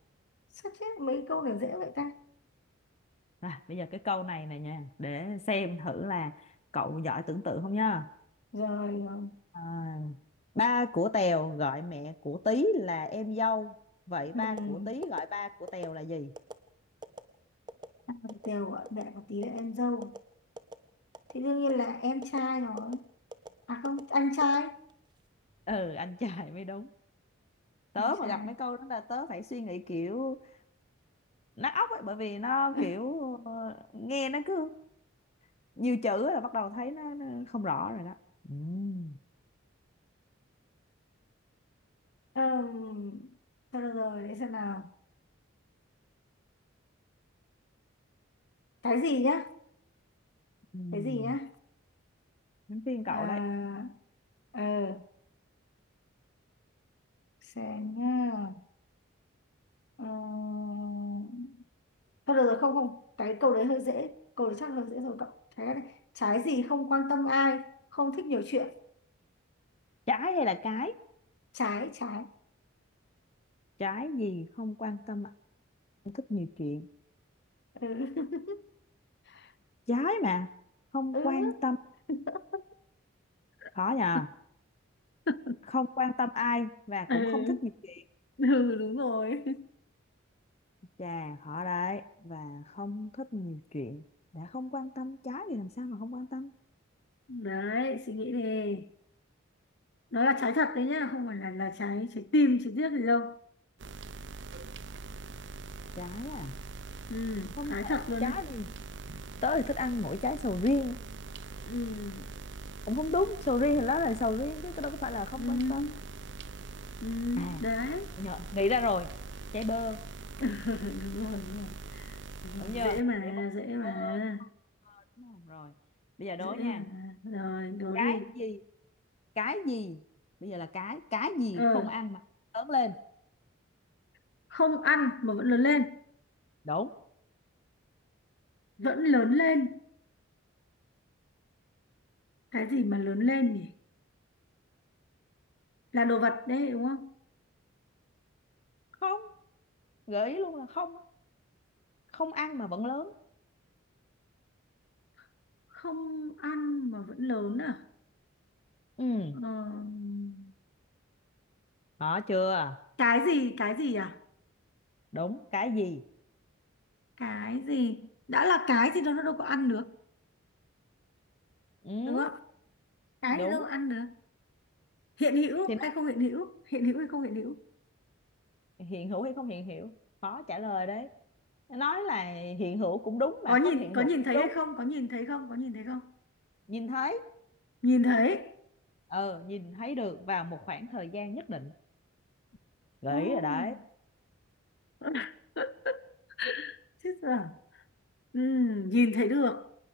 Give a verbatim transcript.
Sao chứ mấy câu này dễ vậy ta? Rồi, bây giờ cái câu này này nha, để xem thử là cậu giỏi tưởng tượng không nhá. Rồi, À, ba của Tèo gọi mẹ của Tí là em dâu. Vậy ba của ừ. Tí gọi ba của Tèo là gì? Ba của Tèo gọi mẹ của Tí là em dâu. Thì đương nhiên là em trai rồi. À không, anh trai. Ừ, anh trai mới đúng. Anh Tớ mà gặp trai. mấy câu đó là tớ phải suy nghĩ kiểu nát óc ấy, bởi vì nó kiểu ờ, nghe nó cứ nhiều chữ là bắt đầu thấy nó, nó không rõ rồi đó. Ừm. Um, Thôi được rồi, để xem nào. Cái gì nhá? Cái gì Ừm. nhá? Đến phiên cậu đây. À, ờ, xem nhá. Ừm, Thôi được rồi, không không. Cái câu đấy hơi dễ. Câu đấy chắc hơi dễ rồi cậu. Cái này. Trái gì không quan tâm ai, không thích nhiều chuyện. Trái hay là cái? Trái, trái. Trái gì không quan tâm ạ? Không thích nhiều chuyện. Ừ. Trái mà không quan Ừ. tâm. Khó nhờ. Không quan tâm ai và cũng không thích nhiều chuyện. Ừ, đúng rồi. Chà, khó đấy. Và không thích nhiều chuyện. Đã không quan tâm, trái thì làm sao mà không quan tâm? Đấy, suy nghĩ đi. Nó là trái thật đấy nhá, không phải là là trái trái tim trái tiếc gì đâu. Trái à? Ừ, Không trái thật thể. luôn đấy. Trái gì? Tớ thì thích ăn mỗi trái sầu riêng. Ừ. Cũng không đúng, sầu riêng thì đó là sầu riêng chứ đâu có phải là không quan tâm. Ừ. Ừ. À, Đấy. nhờ, nghĩ ra rồi. Trái bơ. Đúng rồi, đúng rồi. Đúng Đúng rồi. chưa? Dễ Trái bơ. mà, dễ mà. Đúng không? Rồi, bây giờ đố Dễ nha. mà. Rồi, đố Cái đi. gì? Cái gì? Bây giờ là cái cái gì không Ờ, ăn mà lớn lên? không ăn mà vẫn lớn lên. Đúng. Vẫn lớn lên. Cái gì mà lớn lên nhỉ? Là đồ vật đấy đúng không? Không, gợi ý luôn là không. Không ăn mà vẫn lớn. Không ăn mà vẫn lớn à? Ừ. Ờ, Đó chưa? cái gì, cái gì à? Đúng, cái gì? Cái gì? Đã là cái thì nó đâu có ăn được, đúng Ừ. không? Cái thì đâu có Đúng. ăn được. Hiện Thì hữu nó hay không hiện hữu? Hiện hữu hay không hiện hữu? hiện hữu hay không hiện hữu? Khó trả lời đấy. Nói là hiện hữu cũng đúng mà Có không nhìn, hiện có hữu nhìn cũng thấy hay đúng. không? Có nhìn thấy không? Có nhìn thấy không? Nhìn thấy. Nhìn thấy. ờ Nhìn thấy được vào một khoảng thời gian nhất định. Gợi ý rồi đấy. Oh. Chết rồi. Ừ, nhìn thấy được.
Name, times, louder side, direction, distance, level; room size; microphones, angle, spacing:
voice 1, 0.6-2.2 8.5-9.3 14.3-14.9 18.1-20.1 21.3-23.0 23.7-24.8 28.0-28.5 32.7-32.9 42.3-43.3 43.7-44.9 48.8-49.5 50.9-51.5 53.1-54.0 54.5-55.0 57.6-58.6 60.0-61.6 62.3-68.7 71.5-72.3 77.8-78.6 79.3-79.5 81.1-81.6 82.1-82.6 83.6-83.7 85.3-85.6 87.1-87.6 88.4-89.7 97.3-98.9 100.1-103.4 107.1-108.4 111.7-112.3 115.4-116.0 117.0-118.1 120.4-122.1 122.4-124.4 126.4-128.2 131.6-131.9 134.5-136.0 138.8-139.8 142.5-143.7 145.9-147.1 155.7-157.8 159.3-160.5 163.0-164.2 167.2-169.9 172.0-172.4 173.2-174.1 175.2-177.6 183.5-186.1 187.8-188.5 193.1-193.8 195.0-196.1 196.4-196.8 197.0-197.6 198.3-199.7, left 3 dB, 55° left, 1.0 m, -30 dB
voice 2, 3.4-6.3 6.7-8.1 9.5-10.2 10.5-13.7 14.1-16.3 25.7-26.9 27.9-30.4 31.6-34.7 35.8-38.2 38.5-39.2 50.7-51.3 52.7-53.4 70.1-71.0 73.8-75.3 76.1-76.9 79.9-80.5 80.9-81.8 83.7-84.3 85.7-88.0 91.0-94.0 94.3-96.5 106.0-106.5 107.6-107.9 108.2-108.7 109.4-111.0 112.9-115.9 117.4-117.6 118.2-119.1 119.5-120.0 122.6-123.0 123.2-123.3 123.8-124.5 124.9-125.7 126.2-126.8 127.9-128.6 129.4-130.0 130.4-132.2 132.5-133.0 136.6-136.9 149.0-149.3 150.1-151.0 152.1-153.1 159.0-159.4 162.0-162.8 165.1-166.0 171.8-172.3 173.3-173.7 175.7-175.9 178.8-179.9 180.2-181.1 181.7-184.1 184.3-184.5 186.7-187.2 189.1-191.7 193.0-193.7, left 3 dB, 30° left, 0.8 m, -32 dB
sound 1, 14.4-14.7 15.0-15.2 15.7-15.9 16.4-16.5 17.0-17.2 17.7-17.9 18.3-18.5 18.9-19.1 19.4-19.6 20.0-20.2 20.6-20.8 21.1-21.3 21.7-21.9 22.2-22.4 22.8-23.0 23.3-23.5 23.8-24.0 24.4-25.1 25.5-25.8, right 1 dB, 20° right, 1.2 m, -43 dB
sound 2, 103.8-123.0, right 3 dB, 60° right, 0.9 m, -43 dB
27.5 x 19.5 x 5.1 m
head